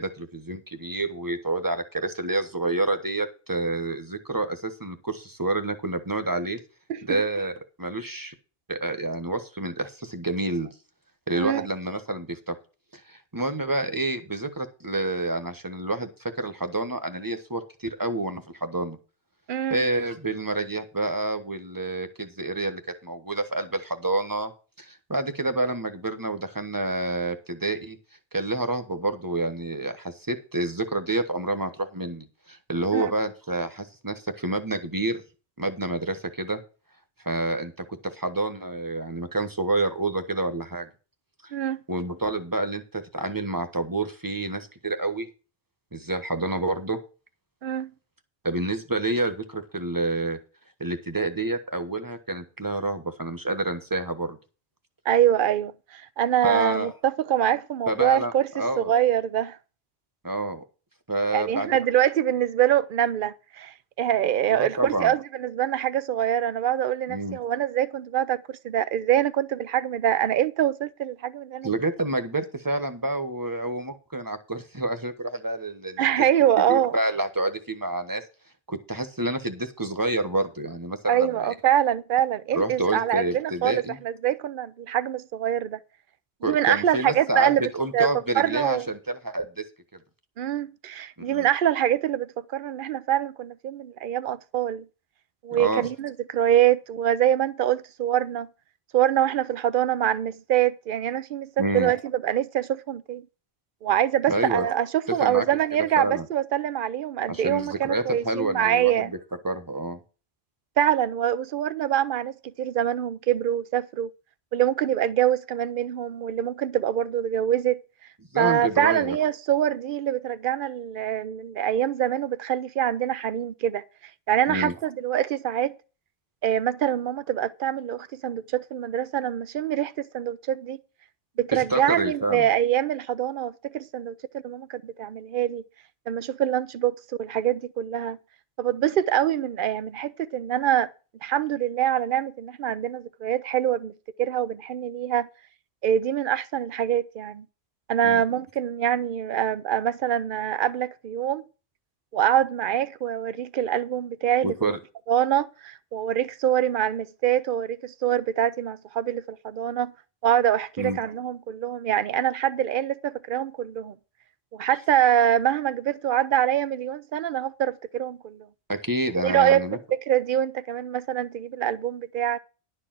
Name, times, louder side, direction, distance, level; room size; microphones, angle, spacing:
voice 1, 0.0-6.6 7.0-8.3 8.7-10.7 11.3-12.5 13.1-16.1 16.4-19.0 19.7-24.5 24.8-28.0 28.3-35.2 35.6-36.6 37.2-40.9 41.9-45.3 45.9-47.0 48.4-50.4 50.8-54.4 56.4-56.9 57.9-58.9 60.2-60.6 61.1-61.7 64.5-65.1 67.1-67.4 71.6-76.1 76.7-78.2 78.7-81.5 82.5-84.0 86.4-89.6 91.2-91.5 95.5-95.8 101.6-101.9 104.3-104.7 105.1-105.4 106.0-106.3 107.3-109.2 109.4-110.0 118.3-119.2 124.5-124.7 131.5-132.5 148.0-148.2 154.4-154.8 160.8-161.0 168.7-169.8, right 2 dB, 20° right, 1.2 m, -28 dB
voice 2, 11.3-11.7 19.5-19.8 32.9-33.1 41.5-41.8 47.6-47.9 55.1-59.6 61.3-71.7 76.0-76.9 81.1-85.8 86.5-88.1 88.3-88.9 90.4-94.9 95.4-98.5 98.9-103.2 103.8-109.1 110.8-114.1 114.5-117.8 118.4-123.8 124.3-125.7 126.4-130.8 131.4-135.6 136.1-138.2 138.6-140.9 141.2-143.9 144.2-145.3 145.8-147.5 147.9-151.4 152.1-154.8 155.1-159.9 160.2-163.9 164.5-168.5 169.2-169.6 169.9-172.4, right 11 dB, 60° right, 0.8 m, -24 dB
11.5 x 4.7 x 7.6 m
omnidirectional pair, 1.1 m